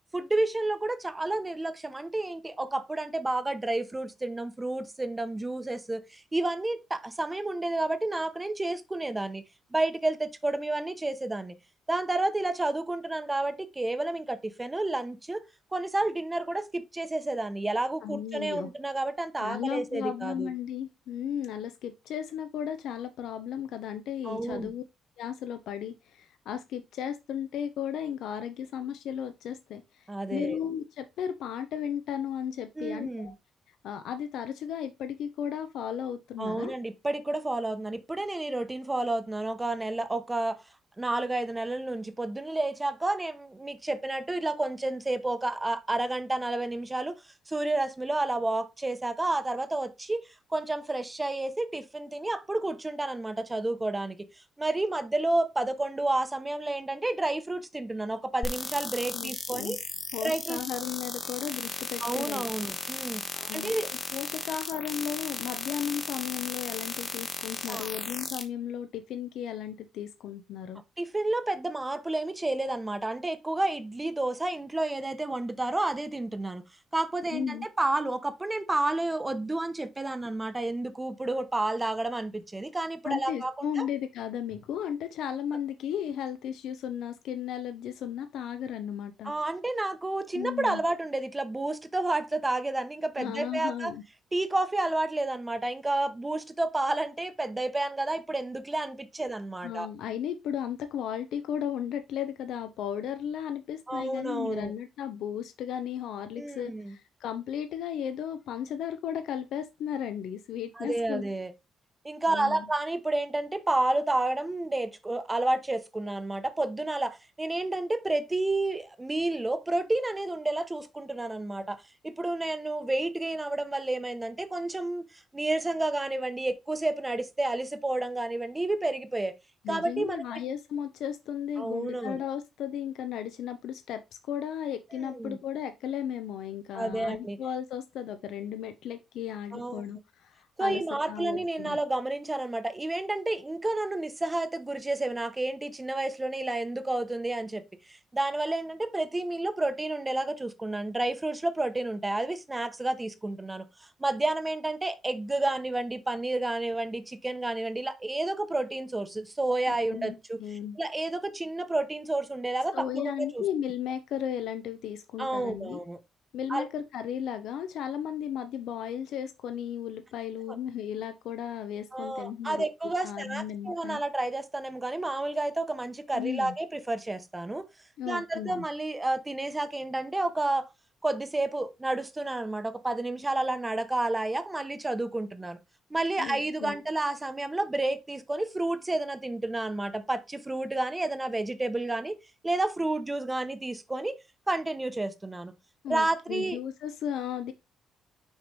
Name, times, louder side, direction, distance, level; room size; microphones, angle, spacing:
voice 1, 0.1-9.4 9.7-11.5 11.9-15.4 15.7-20.5 24.2-24.7 30.1-30.6 32.8-33.3 36.4-40.6 41.0-59.8 60.2-60.6 62.0-63.2 63.5-63.9 67.7-67.9 71.0-76.6 76.9-83.9 89.2-93.9 94.3-99.9 103.9-104.7 106.4-106.9 110.8-111.5 112.0-129.3 129.7-130.4 131.6-132.2 135.0-135.4 136.7-137.4 139.5-139.8 140.6-163.4 165.2-166.0 166.5-166.7 171.9-177.7 178.0-180.7 181.0-185.6 185.9-192.2 192.4-194.2 194.5-195.5 195.9-196.6, right 2 dB, 15° right, 0.7 m, -30 dB
voice 2, 18.0-18.7 19.4-24.8 25.2-33.3 33.8-36.7 59.1-59.8 60.1-62.7 63.3-63.8 64.1-70.8 77.3-77.7 83.0-89.3 90.3-90.8 93.2-94.0 99.6-111.2 112.3-112.7 129.6-134.0 134.3-140.8 141.1-141.8 159.7-160.8 162.7-165.8 166.3-172.7 173.0-174.0 176.1-176.5 178.0-178.6 186.2-186.8 195.8-197.5, left 9 dB, 80° left, 0.6 m, -35 dB
sound 1, 58.4-68.4, left 3 dB, 25° left, 1.1 m, -36 dB
6.2 x 3.1 x 5.2 m
cardioid pair, 120°, 0 cm